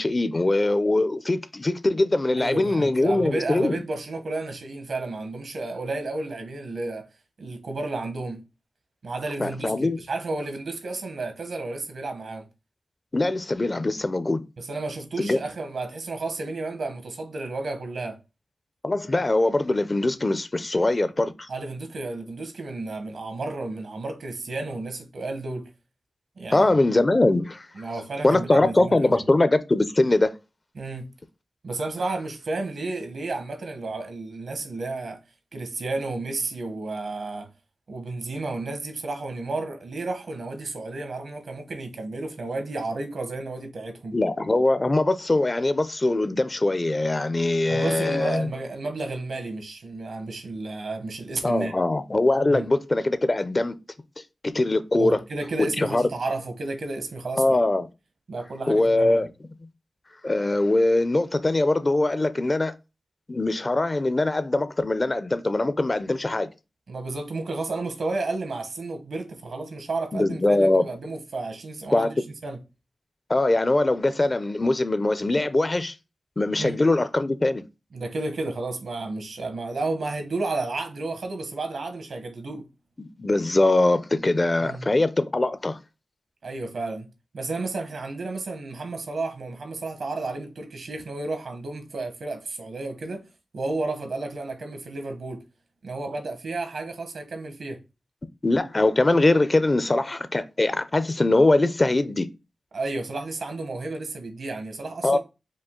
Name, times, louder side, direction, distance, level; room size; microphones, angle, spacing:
voice 1, 0.0-3.8 9.4-10.0 13.1-14.4 15.2-15.4 18.8-21.5 26.5-27.7 28.2-30.3 44.1-48.5 51.4-53.8 54.4-55.2 55.8-56.1 57.4-57.9 58.7-59.3 60.2-62.7 63.3-66.5 70.1-70.9 71.9-72.1 73.3-75.9 76.4-77.6 83.0-85.8 98.4-102.3 105.0-105.2, left 2 dB, 30° left, 0.5 m, -22 dB
voice 2, 2.4-7.1 7.4-8.4 9.0-12.4 14.6-18.2 21.5-25.6 26.4-26.7 27.7-29.2 30.7-31.1 31.6-35.2 35.5-37.5 37.9-44.2 47.7-51.8 52.5-52.7 55.0-57.6 58.3-59.2 66.9-72.6 76.6-76.8 77.9-82.7 84.6-84.9 86.4-87.1 87.3-93.2 93.5-95.4 95.8-97.8 102.7-105.2, right 3 dB, 80° right, 1.1 m, -32 dB
5.2 x 2.4 x 3.6 m
wide cardioid pair, 80°, 0 cm